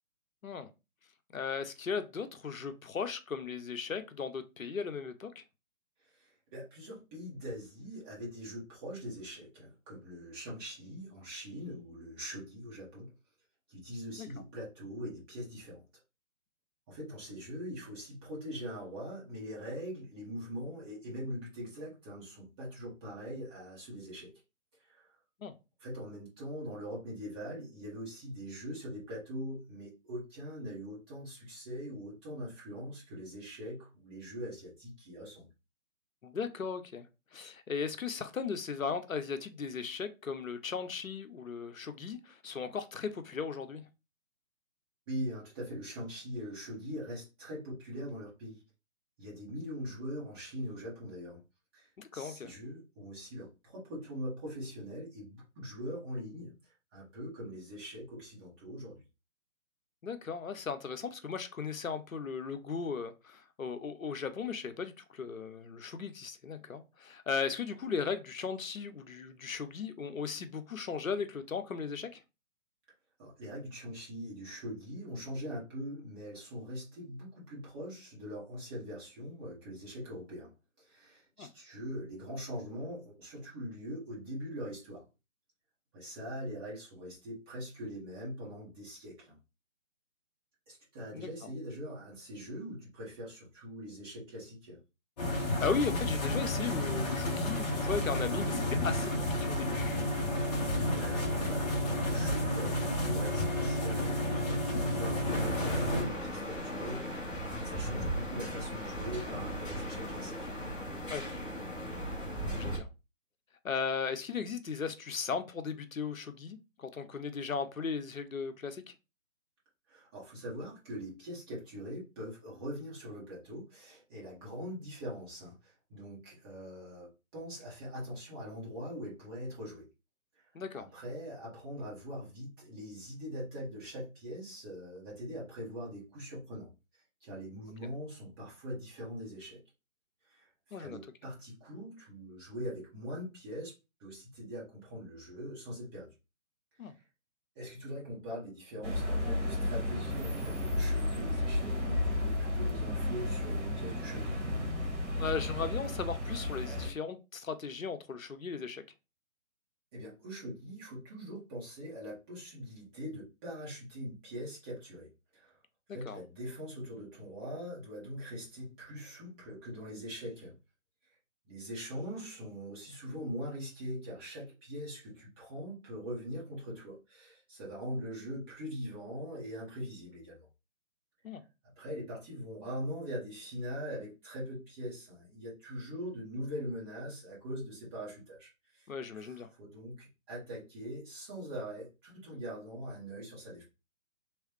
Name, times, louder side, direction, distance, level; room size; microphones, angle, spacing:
voice 1, 1.3-5.4 14.2-14.3 25.4-25.5 36.2-37.1 37.3-43.8 52.0-52.5 60.0-72.2 81.4-81.5 91.1-91.5 95.5-100.0 111.1-111.3 112.5-112.9 113.6-118.9 130.5-130.8 140.7-141.0 146.8-146.9 155.2-158.8 166.1-166.2 181.2-181.4 188.9-189.5, left 5 dB, 75° left, 0.7 m, -37 dB
voice 2, 6.2-13.1 13.7-15.8 16.9-24.3 24.8-25.1 25.8-35.5 45.1-48.6 49.2-51.4 51.7-56.6 56.9-59.0 73.2-85.0 85.9-89.4 90.7-94.8 100.7-101.7 102.0-110.5 119.9-129.9 130.3-130.4 130.7-136.7 137.2-139.6 140.3-143.7 144.0-146.1 146.8-146.9 147.5-154.4 159.9-165.6 165.9-170.6 171.5-180.5 181.8-188.9 189.1-193.6, equal, 20° right, 1.4 m, -42 dB
sound 1, 95.2-106.0, left 1 dB, 30° left, 1.0 m, -31 dB
sound 2, 105.2-112.8, equal, 10° left, 0.8 m, -37 dB
sound 3, 148.8-156.9, left 1 dB, 60° right, 1.5 m, -32 dB
3.3 x 3.1 x 3.0 m
figure-of-eight pair, 145°, 41 cm